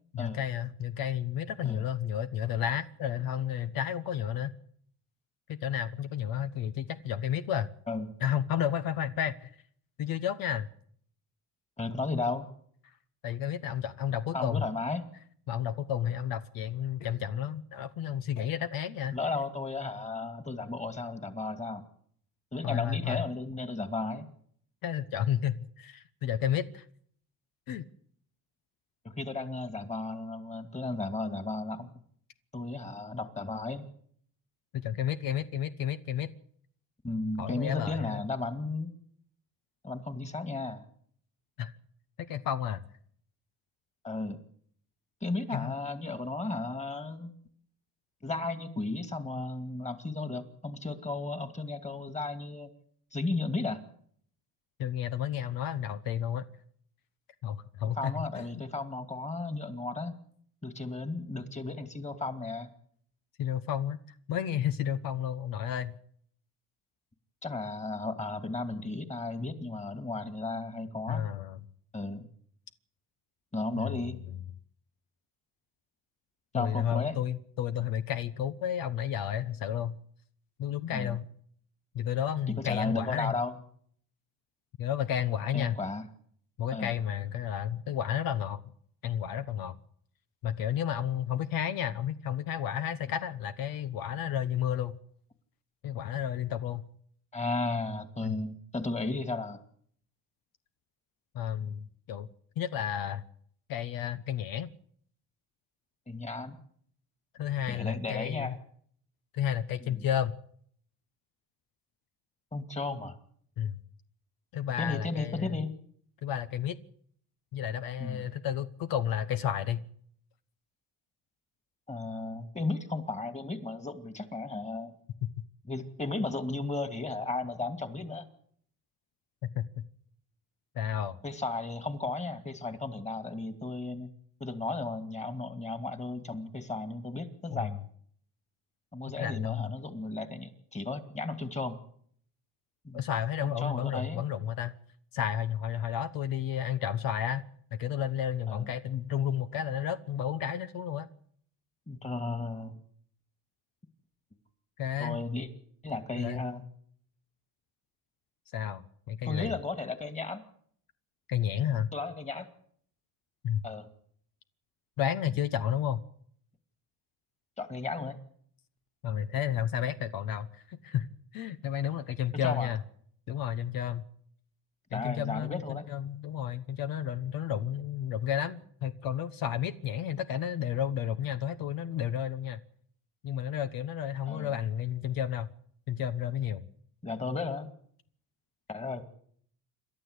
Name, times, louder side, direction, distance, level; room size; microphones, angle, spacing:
voice 1, 0.1-4.5 5.5-7.7 8.2-9.5 10.0-10.7 13.2-14.6 15.5-19.2 22.6-23.2 24.8-26.8 27.7-27.8 34.7-36.3 37.4-38.2 41.6-41.7 42.2-42.8 45.5-45.7 54.8-56.5 57.4-58.6 63.4-64.0 64.3-65.9 71.1-71.6 73.8-74.0 76.5-80.0 80.6-81.3 81.9-83.3 84.8-85.8 86.6-88.6 89.0-89.8 90.4-95.0 95.8-96.8 98.2-98.3 101.3-102.3 102.6-103.2 103.7-104.7 107.4-108.5 109.3-110.3 113.6-113.8 114.5-115.7 116.2-116.8 117.5-119.8 125.2-125.3 129.4-129.8 130.7-131.2 137.5-137.7 139.2-139.7 142.9-144.8 145.1-147.4 147.7-151.1 154.8-155.2 156.2-156.4 158.5-159.5 161.3-161.9 163.4-163.6 165.0-166.0 169.0-171.1 171.3-172.8 173.3-174.1 174.9-182.6 183.2-185.5 185.9-186.6, left 10 dB, 80° left, 1.1 m, -32 dB
voice 2, 11.8-12.5 14.3-15.1 19.1-21.8 22.5-24.3 29.0-31.9 32.5-33.9 37.0-38.9 39.8-40.8 44.0-44.4 45.2-47.3 48.2-52.7 53.1-53.8 57.8-60.2 60.6-62.7 67.4-71.2 71.9-72.3 73.5-74.2 76.5-77.2 80.9-81.2 82.6-83.6 85.5-86.1 86.7-86.9 97.3-99.6 106.1-106.6 107.7-108.6 109.8-110.0 112.5-113.2 114.8-115.7 118.0-118.2 121.9-124.9 125.7-128.3 131.2-134.1 134.4-137.8 138.9-141.8 142.8-143.1 143.4-144.2 148.5-148.7 151.9-152.7 155.0-155.5 155.8-156.6 159.3-160.4 161.9-162.5 163.6-163.9 167.6-168.2 172.3-172.7 174.9-175.9 184.3-184.5 187.0-187.7 188.7-189.0, left 3 dB, 20° left, 2.5 m, -34 dB
27.5 x 12.0 x 8.2 m
cardioid pair, 100°, 34 cm